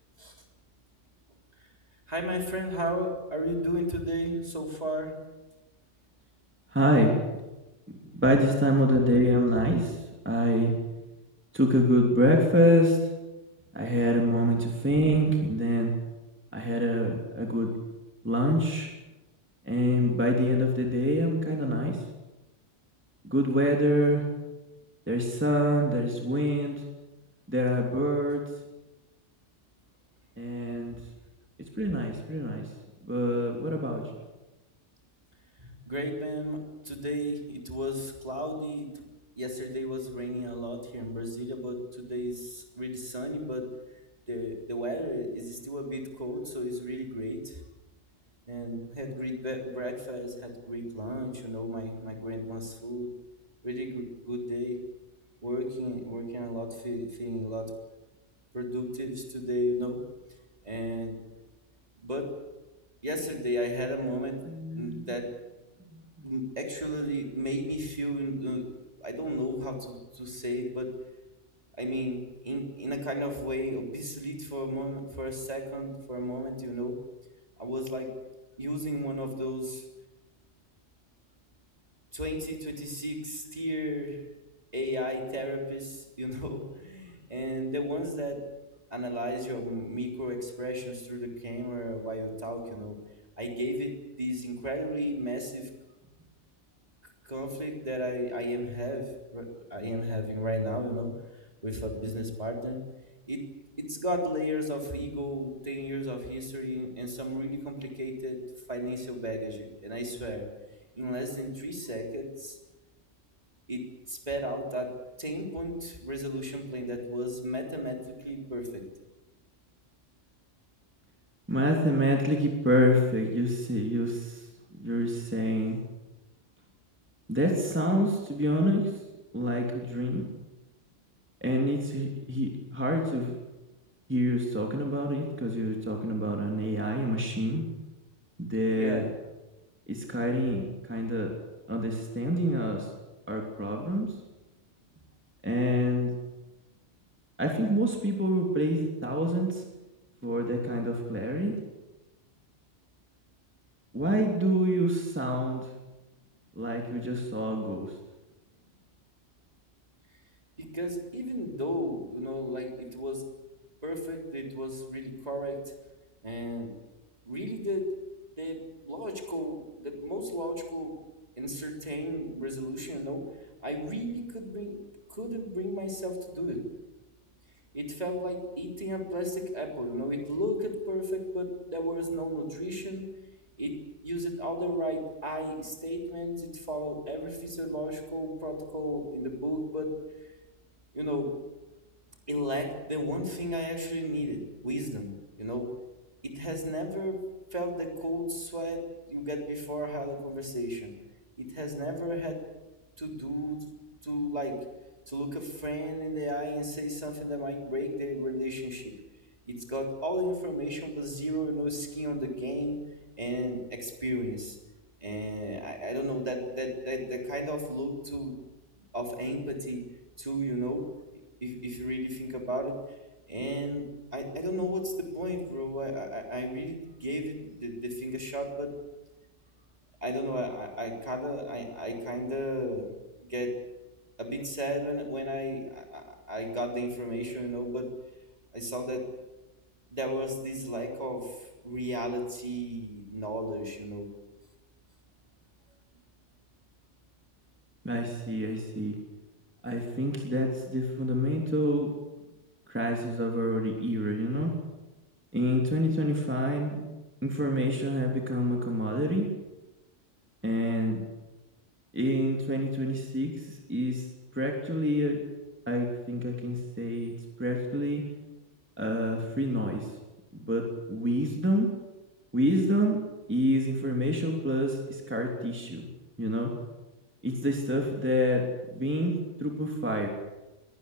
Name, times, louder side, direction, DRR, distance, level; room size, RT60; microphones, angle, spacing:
voice 1, 2.1-5.1 35.6-36.6 36.8-39.0 39.4-43.7 44.3-47.6 48.5-53.1 53.6-54.8 55.4-57.7 58.5-60.0 60.6-61.2 62.0-62.3 63.0-64.4 64.7-65.2 66.2-68.6 69.0-70.9 71.8-77.0 77.6-78.1 78.6-79.8 82.1-84.2 84.7-88.4 88.9-93.0 93.4-93.9 94.2-95.7 97.3-101.1 101.6-102.8 103.3-103.4 103.8-108.4 108.7-110.5 110.9-112.6 113.7-114.9 115.2-118.8 138.7-139.1 160.6-163.2 163.8-165.6 166.2-166.7 167.3-167.9 168.4-168.6 168.8-171.0 171.4-173.2 173.6-174.8 175.1-176.6 177.7-183.0 183.6-183.7 184.0-189.9 190.9-191.3 192.3-195.1 195.4-195.7 196.2-197.2 197.5-198.8 199.1-200.9 201.4-202.4 203.0-203.7 204.0-204.6 205.1-208.9 209.5-212.8 213.2-214.6 215.0-218.3 218.9-219.8 220.2-220.8 221.4-222.8 223.3-223.8 224.1-228.7 230.0-232.9 233.2-233.5 234.2-237.9 238.5-239.0 239.9-244.1, equal, 35° right, 2 dB, 3.8 m, -33 dB
voice 2, 6.7-7.2 8.1-10.0 10.2-10.8 11.5-13.0 13.7-15.9 16.5-17.7 18.2-18.9 19.6-22.0 23.2-24.2 25.1-26.8 27.5-28.5 30.4-31.0 31.8-32.6 33.0-34.0 64.4-65.1 65.9-66.3 121.5-124.4 124.8-125.8 127.3-128.9 129.3-130.2 131.4-133.3 134.1-137.6 138.4-139.0 139.9-141.3 141.7-142.9 143.3-144.1 145.4-146.1 147.4-149.6 150.2-151.5 153.9-155.7 156.6-157.9 247.8-248.9 249.6-251.9 252.7-254.5 255.3-256.8 257.2-259.3 260.4-261.0 261.9-264.0 264.3-265.2 265.7-267.1 267.4-268.0 268.8-269.8 270.4-271.7 272.3-273.0 273.3-275.9 276.2-276.5 277.2-278.4 278.7-280.1, equal, 10° right, 1 dB, 3.1 m, -26 dB
23.0 x 18.0 x 8.5 m, 1.1 s
omnidirectional pair, 1.2 m